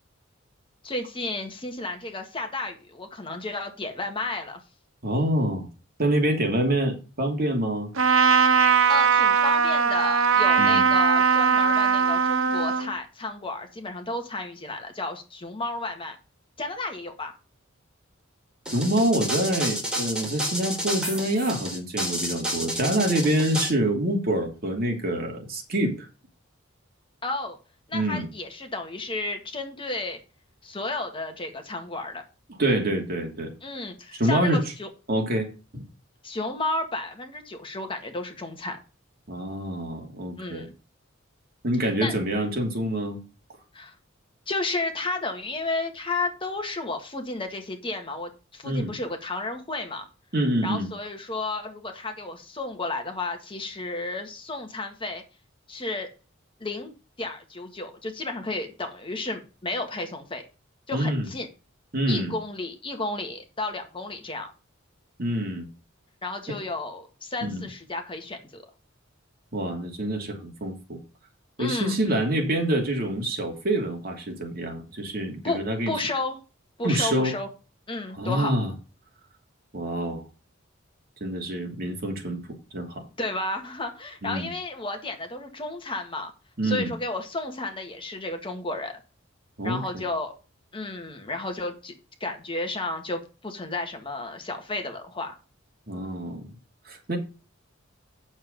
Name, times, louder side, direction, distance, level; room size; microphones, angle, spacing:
voice 1, 0.8-4.6 8.4-16.2 16.6-17.3 27.2-27.6 27.9-30.2 30.6-32.2 33.6-34.9 36.2-38.8 40.4-40.7 42.0-42.2 43.7-43.9 44.5-50.1 50.6-55.2 55.7-56.1 56.6-56.9 57.2-60.4 60.9-61.5 62.1-64.5 66.2-68.6 71.6-72.0 75.4-75.6 75.9-76.4 76.8-77.5 77.9-78.5 83.2-86.3 86.6-88.9 89.6-90.3 90.7-91.9 92.2-95.4, left 2 dB, 25° left, 1.8 m, -32 dB
voice 2, 5.0-5.7 6.0-7.9 10.6-10.9 18.7-26.1 27.9-28.3 32.6-33.5 34.1-34.6 35.1-35.9 39.3-40.7 41.6-43.2 48.6-49.0 50.3-50.9 60.9-61.3 61.9-62.3 65.2-65.7 67.4-67.7 69.5-71.0 71.6-75.9 76.8-77.4 78.1-78.7 79.7-80.2 81.2-82.4 82.7-83.1 84.2-84.5 86.6-86.9 89.6-90.0 95.9-96.5 96.8-97.2, right 1 dB, 50° right, 2.8 m, -26 dB
Trumpet, 7.9-12.9, right 6 dB, 90° right, 1.2 m, -20 dB
sound 1, 18.7-23.7, equal, 5° right, 3.4 m, -30 dB
8.6 x 7.1 x 5.3 m
head